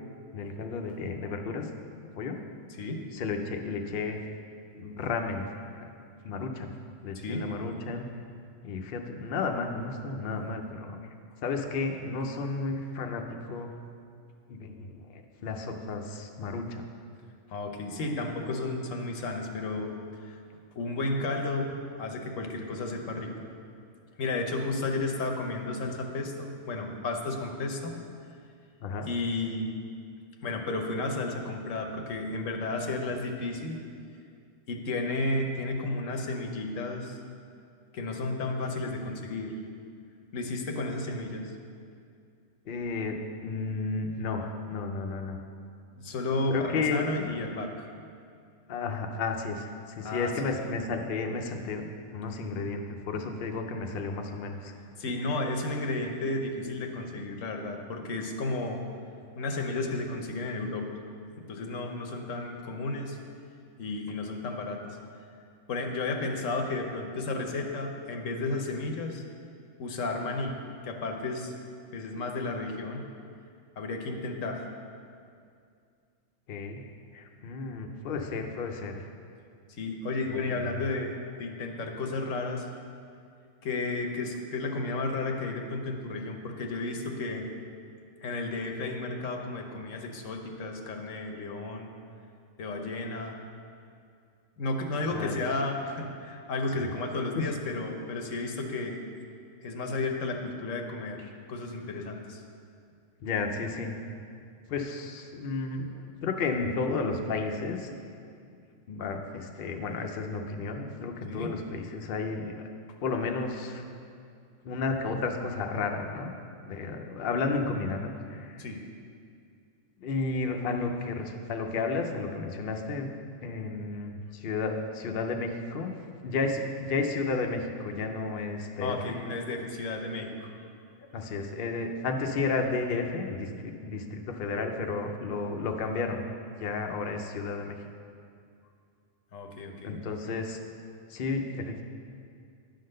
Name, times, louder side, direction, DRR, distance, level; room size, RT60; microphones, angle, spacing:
voice 1, 0.3-1.7 2.2-2.4 3.1-4.2 4.7-5.8 6.2-6.7 7.0-8.1 8.6-11.1 11.4-13.7 14.5-16.9 28.8-29.1 42.7-45.4 46.5-47.2 48.7-51.9 52.1-54.7 76.5-76.8 77.1-79.0 80.3-80.8 95.1-95.3 96.8-96.9 97.3-97.5 103.2-104.0 104.7-107.9 108.9-112.6 113.0-113.8 114.6-116.3 116.7-118.6 120.0-123.1 123.4-125.9 126.2-129.2 131.0-136.2 136.6-137.8 139.8-140.6 141.1-141.8, left 4 dB, 55° left, 3 dB, 0.7 m, -32 dB
voice 2, 7.1-7.5 17.5-19.9 20.2-20.4 20.7-23.5 24.2-27.9 29.1-29.7 30.4-33.8 34.7-37.2 37.9-39.5 40.3-41.5 46.0-47.9 50.0-50.7 55.0-58.9 59.3-60.9 61.4-63.2 63.8-64.8 65.7-69.2 69.8-70.6 70.8-71.5 71.9-73.0 73.8-74.6 79.8-81.1 81.4-82.7 83.6-87.5 88.2-91.9 92.6-93.4 94.6-99.0 99.6-102.4 111.3-111.5 118.6-118.9 128.8-130.5 139.3-140.0, left 2 dB, 90° left, 3 dB, 1.2 m, -33 dB
10.0 x 3.9 x 6.4 m, 2.3 s
omnidirectional pair, 1.3 m